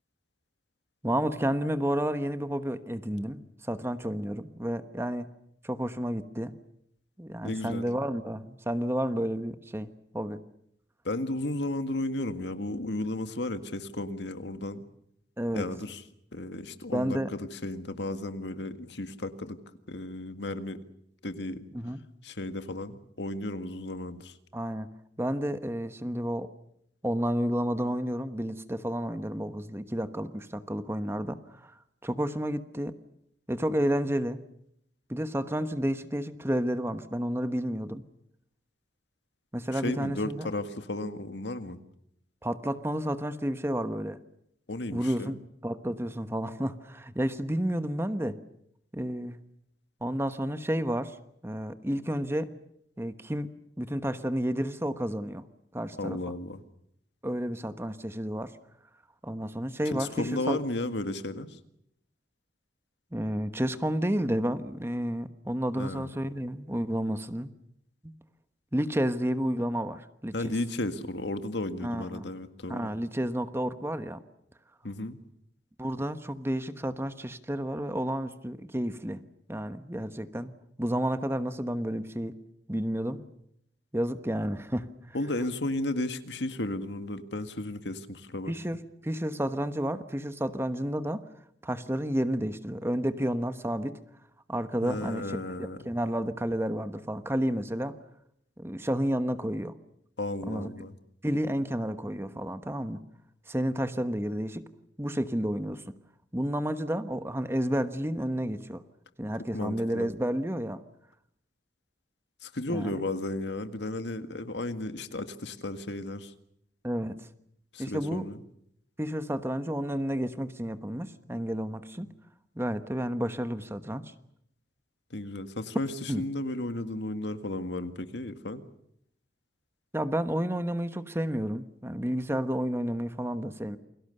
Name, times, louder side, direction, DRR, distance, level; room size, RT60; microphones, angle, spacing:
voice 1, 1.0-5.3 5.6-6.6 7.2-10.4 15.4-15.7 16.9-17.3 21.7-22.0 24.5-24.9 25.2-26.5 27.0-31.7 32.0-33.0 33.5-34.4 35.1-38.0 39.5-40.5 42.4-44.2 44.9-45.4 45.6-48.4 48.9-49.4 50.0-51.2 51.4-52.5 53.0-53.5 53.8-55.4 55.7-56.2 57.2-58.6 59.2-60.6 63.1-67.5 68.0-68.1 68.7-70.3 71.8-72.3 72.7-74.2 75.8-79.2 79.5-80.5 80.8-82.4 82.7-83.3 83.9-85.2 88.5-88.8 89.0-91.2 91.6-94.0 94.5-98.0 98.6-99.7 100.5-100.7 101.2-103.0 103.5-104.7 105.0-105.9 106.3-108.8 109.2-110.8 112.7-113.0 116.8-117.3 117.8-118.3 119.0-122.1 122.5-124.1 126.1-126.2 129.9-133.8, equal, 15° right, 11 dB, 1.2 m, -31 dB
voice 2, 7.4-7.8 11.0-14.9 15.5-16.0 16.3-19.6 19.9-20.8 21.2-21.7 22.2-24.3 39.7-41.8 44.7-45.4 56.0-56.6 59.9-61.6 65.7-66.1 70.3-72.9 74.8-75.2 85.1-88.5 94.8-95.8 100.2-100.9 109.5-110.1 112.4-116.3 117.7-118.4 125.1-128.6, left 2 dB, 75° left, 9 dB, 1.9 m, -34 dB
29.0 x 22.5 x 6.7 m, 0.74 s
head